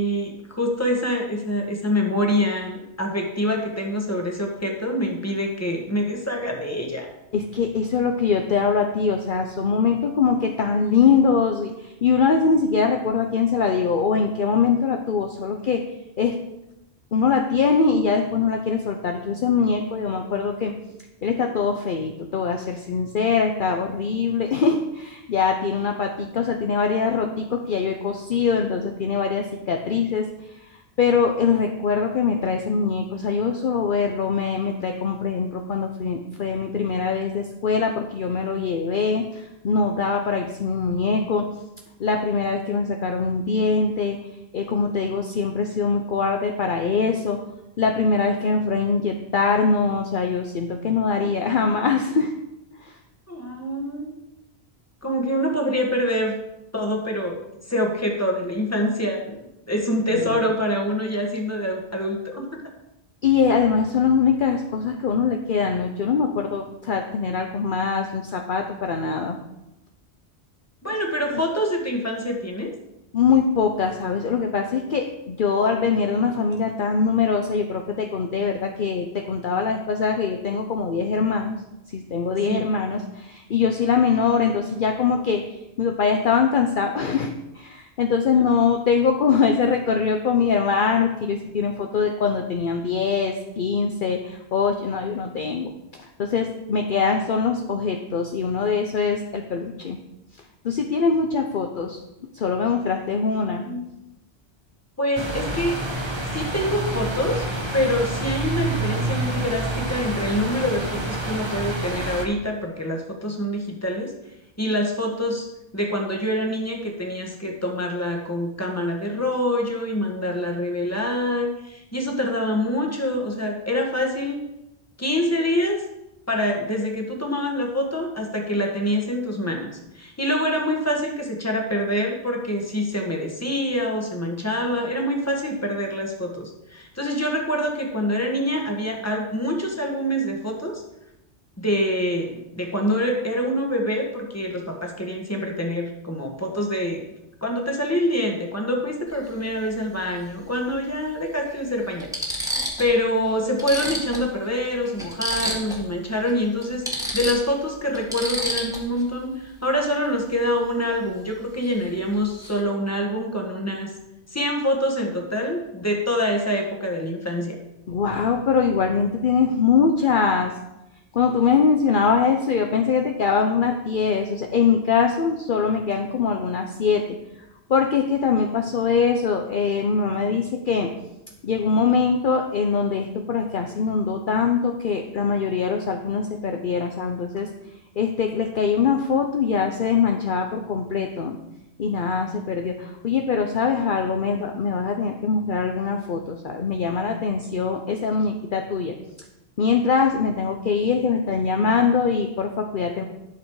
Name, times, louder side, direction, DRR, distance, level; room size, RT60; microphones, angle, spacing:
voice 1, 0.0-7.1 53.3-54.2 55.0-56.4 56.7-57.4 57.7-62.6 70.8-72.7 82.5-82.7 103.6-103.8 105.0-105.8 106.3-107.5 107.7-114.1 114.6-115.5 115.7-124.4 125.0-125.8 126.3-140.8 141.6-147.0 147.4-163.9 164.3-167.6, left 1 dB, 15° left, 1 dB, 1.5 m, -25 dB
voice 2, 7.3-15.8 16.2-16.3 17.1-20.7 21.2-30.3 30.5-30.7 31.0-41.4 42.0-44.2 44.5-47.4 47.8-52.3 52.8-53.0 60.1-60.4 63.2-69.4 73.1-81.6 81.9-95.7 96.0-100.0 100.6-102.0 102.3-103.7 167.9-170.5 171.1-177.2 177.7-180.9 181.4-187.5 188.0-191.4 191.8-198.9 199.6-203.0, left 5 dB, 55° left, 4 dB, 0.8 m, -22 dB
sound 1, 105.1-112.2, right 2 dB, 25° right, 1.3 m, -28 dB
sound 2, 149.1-149.3 150.7-150.8 151.5-151.6 152.0-152.9 153.3-153.4 153.6-155.9 156.2-156.3 156.6-159.0 161.6-161.8 162.1-162.6, equal, 5° right, 1.7 m, -30 dB
11.0 x 6.5 x 4.8 m, 0.92 s
omnidirectional pair, 1.1 m